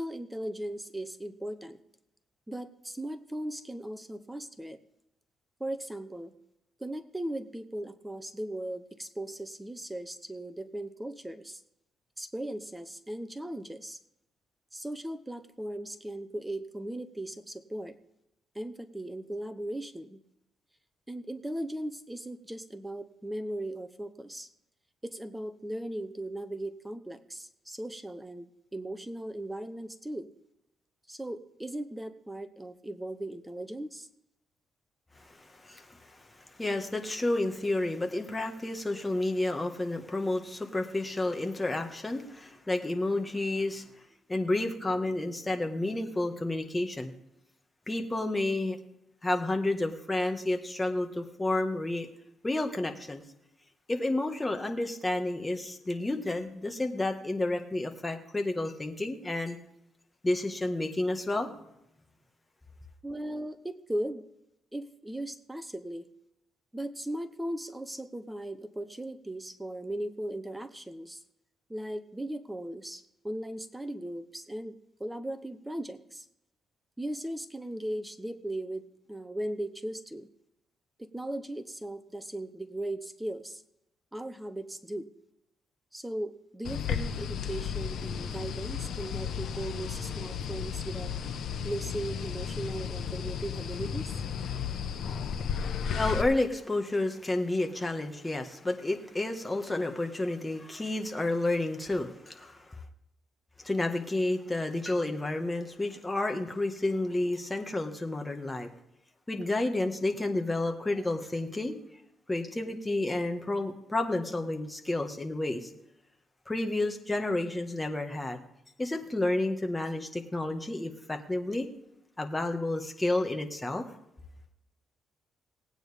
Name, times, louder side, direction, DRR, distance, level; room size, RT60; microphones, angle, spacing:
voice 1, 0.0-1.8 2.5-4.8 5.6-6.3 6.8-11.6 12.2-14.0 14.7-18.0 18.5-20.2 21.1-24.5 25.0-30.3 31.1-34.1 63.0-64.3 64.7-66.1 66.7-71.2 71.7-76.2 77.0-80.3 81.0-83.6 84.1-85.1 85.9-91.1 91.6-94.2, right 1 dB, 10° right, 11 dB, 0.8 m, -38 dB
voice 2, 35.2-43.9 44.3-47.1 47.9-48.8 49.2-52.1 52.4-53.2 53.9-59.6 60.2-61.5 95.9-102.7 103.6-108.7 109.3-111.7 112.3-115.7 116.5-118.4 118.8-121.7 122.2-124.0, left 2 dB, 15° left, 4 dB, 1.6 m, -30 dB
sound 1, 86.6-96.2, left 7 dB, 65° left, 1.0 m, -34 dB
18.5 x 9.1 x 3.5 m, 0.83 s
cardioid pair, 90°, 0 cm